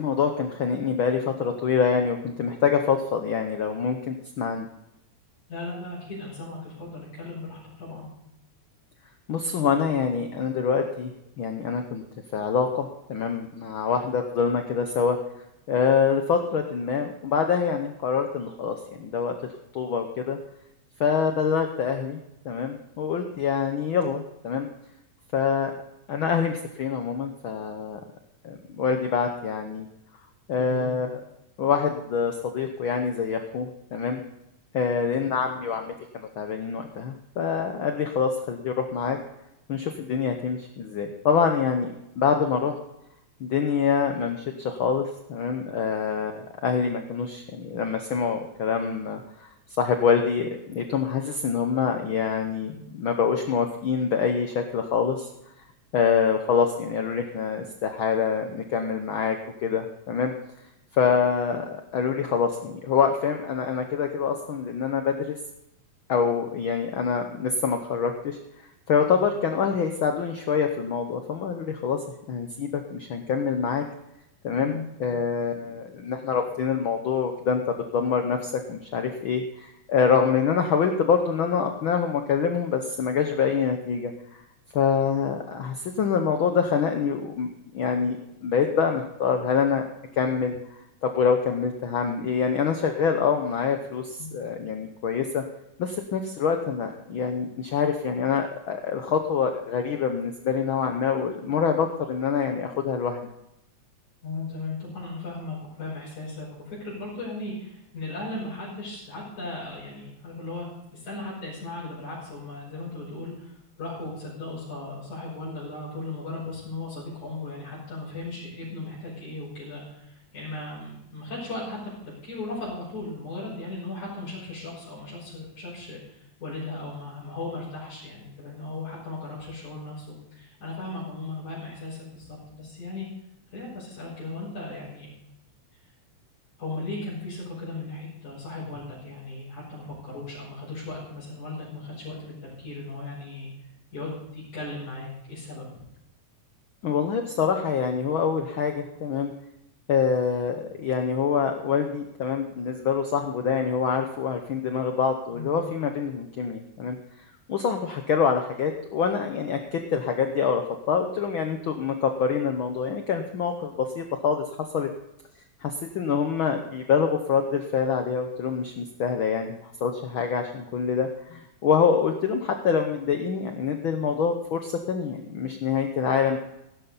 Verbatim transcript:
الموضوع كان خانقني بقى لي فترة طويلة يعني وكنت محتاج أفضفض يعني لو ممكن تسمعني. لا، لا، لأ، أكيد أنا سامعك، اتفضل اتكلم براحتك طبعًا. بُص، هو أنا يعني أنا دلوقتي يعني أنا كنت في علاقة تمام، مع واحدة فضلنا كده سوا آآ لفترةٍ ما، وبعدها يعني قررت إن خلاص يعني ده وقت الخطوبة وكده، فبلّغت أهلي تمام، وقُلت يعني يالّا تمام، فأنا أهلي مسافرين عمومًا، ف والدي بعت يعني آآ واحد صديقه يعني زي أخوه تمام، آآ لإن عمي وعمتي كانوا تعبانين وقتها، فقال لي: "خلاص خلّيه يروح معاك ونشوف الدنيا هتمشي إزاي." طبعًا يعني بعد ما رُحت الدنيا ما مشيتش خالص تمام، آآ أهلي ما كانوش يعني لمّا سمعوا كلام صاحب والدي لقيتهم حاسس إن هُم يعني ما بقوش موافقين بأي شكل خالص، آآ وخلاص يعني قالوا لي: "إحنا استحالة نكمّل معاك وكده." تمام. فقالوا لي خلاص يعني هو فاهم أنا أنا كده، كده أصلًا لإن أنا بادرس أو يعني أنا لسه ما اتخرّجتش، فيعتبر كانوا أهلي هيساعدوني شوية في الموضوع، فهُم قالوا لي: "خلاص إحنا هنسيبك ومش هنكمّل معاك." تمام، آآ إن إحنا رافضين الموضوع وكده أنت بتدمّر نَفْسك ومش عارف إيه، آآ رغم إن أنا حاولت برضه إن أنا أقنعهم وأكلّمهم بس ما جاش بأي نتيجة. فحسيت إن الموضوع ده خنقني وم يعني بقيت بقى محتار هل أنا أكمّل، طب ولو كمّلت هاعمل إيه؟ يعني أنا شغّال آه ومعايا فلوس آآ يعني كويسة، بس في نفس الوقت أنا يعني مش عارف يعني أنا أ الخطوة غريبة بالنسبة لي نوعًا ما والمُرعب أكتر إن أنا يعني آخُدها لوحدي. آه، تمام، طبعًا أنا فاهمك وفاهم إحساسك، وفكرة برضه يعني إن الأهل ما حدش حتى يعني عارف اللي هو استنى حتى يسمعك، ده بالعكس هُم زي ما أنت بتقول راحوا صدّقوا ص صاحب والدك ده على طول لمجرد بس إن هو صديق عمره، يعني حتى ما فهمش ابنه محتاج إيه وكده، يعني ما ما خدش وقت حتى في التفكير ورفض على طول، لمجرد يعني إن هو حتى ما شافش الشخص أو ما شافش ما شافش والدها أو ما ما هو ما ارتاحش يعني أنت فاهمني، هو حتى ما جرّبش الشعور نفسه. أنا فاهمك عمومًا وفاهم إحساسك بالضبط، بس يعني خلّيني بس أسألك كده، هو أنت يعني هم ليه كان في ثقة كده من ناحية صاحب والدك، يعني حتى ما فكّروش أو ما خدوش وقت مثلًا والدك ما خدش وقت في التفكير إن هو يعني يقعد يتكلّم معاك، إيه السبب؟ والله بصراحة يعني هو أول حاجة تمام، آآ يعني هو والدي تمام، بالنسبة له صاحبه ده يعني هو عارفه وعارفين دماغ بعض واللي هو في ما بينهم كيميا تمام، وصاحبه حكى له على حاجات وأنا يعني أكدت الحاجات دي أو رفضتها، قُلت لهم يعني أنتم مكبّرين الموضوع، يعني كان في مواقف بسيطة خالص حصلت حسيت إن هُم بيبالغوا في رَد الفعل عليها، قُلت لهم مش مستاهلة يعني ما حصلش حاجة عشان كل ده، وهو قُلت لهم حتى لو متضايقين يعني ندّي الموضوع فرصة تانية، يعني مش نهاية العالم.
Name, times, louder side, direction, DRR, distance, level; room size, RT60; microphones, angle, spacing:
voice 1, 0.0-4.7 9.3-12.0 12.3-15.2 15.7-19.3 19.7-20.4 21.0-22.2 22.4-24.7 25.3-25.7 26.1-28.0 28.4-29.9 30.5-31.2 31.6-34.2 34.7-39.2 39.7-42.8 43.4-49.5 49.8-55.3 55.9-60.3 60.9-65.4 66.1-68.4 68.9-73.8 74.4-77.6 77.9-84.4 84.7-89.8 90.2-90.5 91.0-95.4 95.8-103.3 146.8-149.3 149.9-157.0 157.5-164.4 164.7-164.9 165.6-176.4, left 6 dB, 70° left, 6 dB, 1.2 m, -25 dB
voice 2, 5.5-8.1 30.6-30.9 52.7-52.8 74.5-74.8 94.2-94.6 104.2-133.1 133.5-135.1 136.6-143.5 143.9-145.7 155.3-155.6, left 2 dB, 90° left, -8 dB, 6.8 m, -37 dB
16.0 x 12.5 x 4.1 m, 0.85 s
omnidirectional pair, 3.3 m